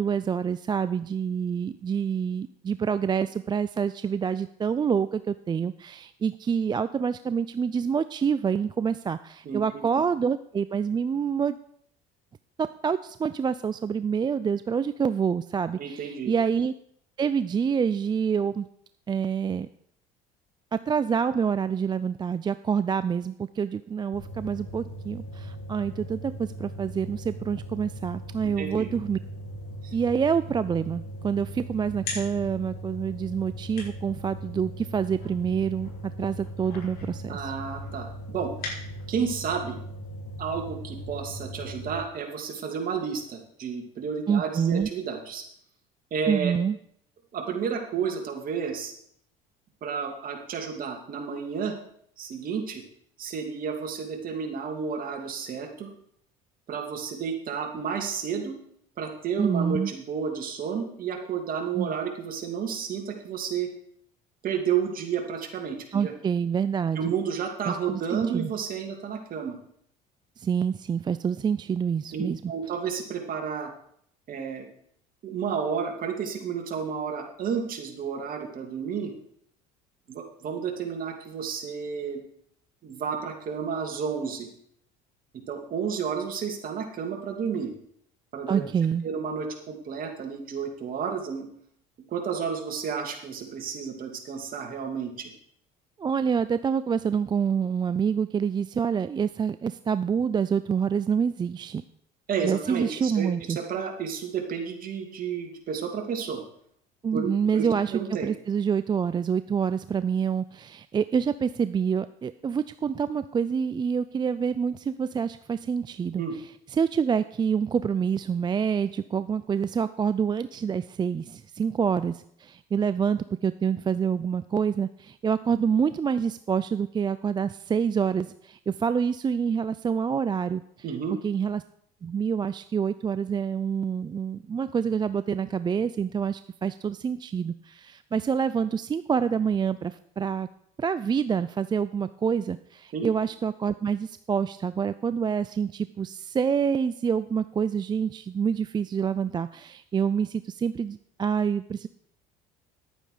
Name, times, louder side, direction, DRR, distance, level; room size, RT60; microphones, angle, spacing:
voice 1, 0.0-11.6 12.6-16.7 17.2-18.7 19.1-19.7 20.7-29.2 29.9-37.5 44.3-44.9 46.3-46.8 59.4-59.9 61.7-61.9 65.9-67.1 67.7-68.5 70.4-72.5 88.5-89.0 96.0-101.8 102.4-103.6 107.0-116.2 116.7-130.6 131.2-131.6 132.0-140.5 140.8-151.9, right 7 dB, 25° right, 13 dB, 0.4 m, -27 dB
voice 2, 9.4-9.8 15.8-16.3 28.4-28.9 29.8-29.9 37.3-38.5 39.1-39.8 40.4-45.4 46.1-46.5 47.3-48.9 49.8-51.8 52.2-52.8 53.2-55.9 56.7-58.6 59.0-63.7 64.4-66.1 66.9-69.6 72.1-73.7 74.3-74.7 75.2-79.1 80.1-82.2 82.8-84.5 85.5-87.7 88.3-88.6 89.0-91.5 92.1-95.3 102.3-106.4 107.1-108.3 116.2-116.3 130.8-131.2 142.9-143.0, right 6 dB, 50° right, 3 dB, 2.6 m, -31 dB
sound 1, 24.1-42.0, equal, 80° left, 1.9 m, -39 dB
sound 2, 31.1-39.4, left 4 dB, 60° left, 5.6 m, -43 dB
10.5 x 9.0 x 5.0 m, 0.67 s
supercardioid pair, 95°, 19 cm